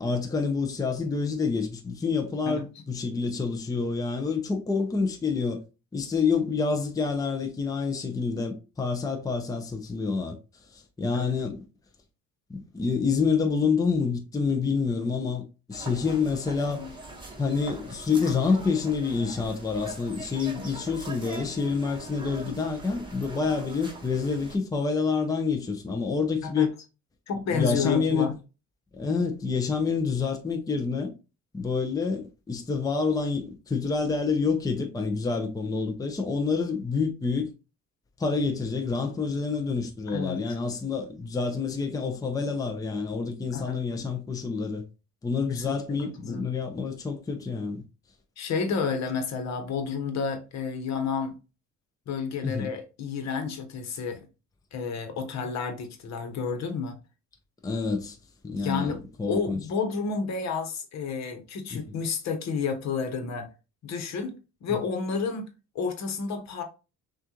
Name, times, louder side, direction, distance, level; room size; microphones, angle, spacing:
voice 1, 0.0-5.6 5.9-10.4 10.7-11.6 12.5-15.4 15.7-16.9 17.4-26.7 27.5-28.3 28.9-31.1 31.5-37.5 38.2-44.8 45.2-47.8 52.4-52.7 57.6-58.2 58.4-59.6 61.7-61.8, left 5 dB, 10° left, 0.6 m, -28 dB
sound 1, 15.7-24.6, right 2 dB, 15° right, 1.3 m, -42 dB
voice 2, 27.3-28.3 40.1-40.4 43.5-44.0 45.5-46.5 48.4-51.3 52.1-54.3 54.7-57.0 58.6-59.0 59.3-63.5 63.8-65.5 65.7-66.6, left 5 dB, 60° left, 1.1 m, -31 dB
6.0 x 2.6 x 2.9 m
cardioid pair, 115°, 31 cm